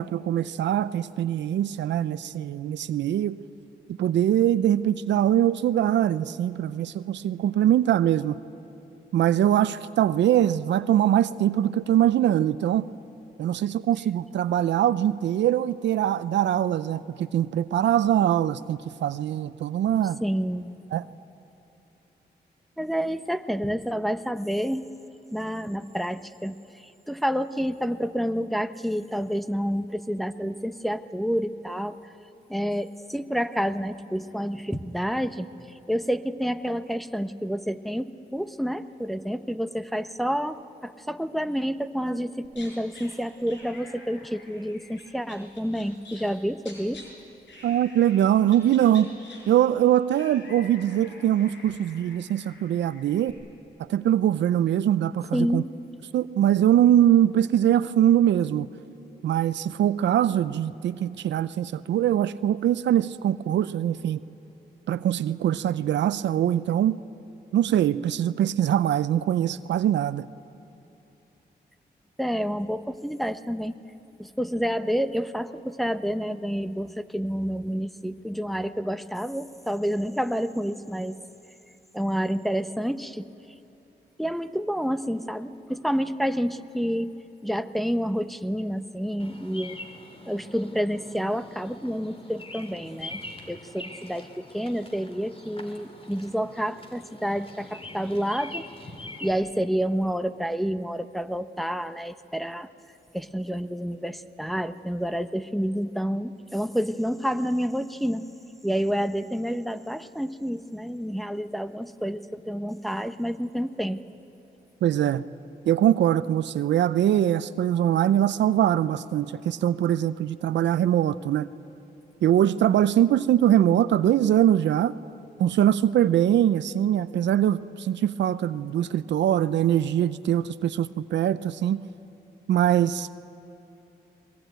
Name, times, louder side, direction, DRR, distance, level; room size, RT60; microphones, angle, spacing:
voice 1, 0.0-3.4 3.9-8.4 9.1-12.9 13.4-20.2 20.9-21.1 47.6-49.1 49.5-53.3 53.9-55.6 56.1-58.7 59.2-64.2 64.9-67.0 67.5-70.3 114.8-115.2 115.7-121.5 122.2-125.0 125.4-131.8 132.5-133.1, right 11 dB, 80° right, 16 dB, 0.5 m, -22 dB
voice 2, 20.2-20.7 22.8-24.9 25.3-32.0 32.5-35.5 35.9-47.0 55.3-55.7 72.2-73.8 74.2-81.2 81.9-83.2 84.2-87.1 87.4-89.8 90.3-93.2 93.5-98.7 99.2-102.7 103.1-108.3 108.6-114.0, equal, ahead, 9 dB, 1.0 m, -29 dB
sound 1, 42.4-43.1 43.5-46.3 46.6-47.0 47.5-48.2 48.5-53.3, left 2 dB, 80° left, 5.1 m, -48 dB
Bird vocalization bird call bird song, 89.2-99.3, left 1 dB, 30° left, 3.0 m, -43 dB
21.5 x 21.0 x 9.2 m, 2.9 s
cardioid pair, 60°, 18 cm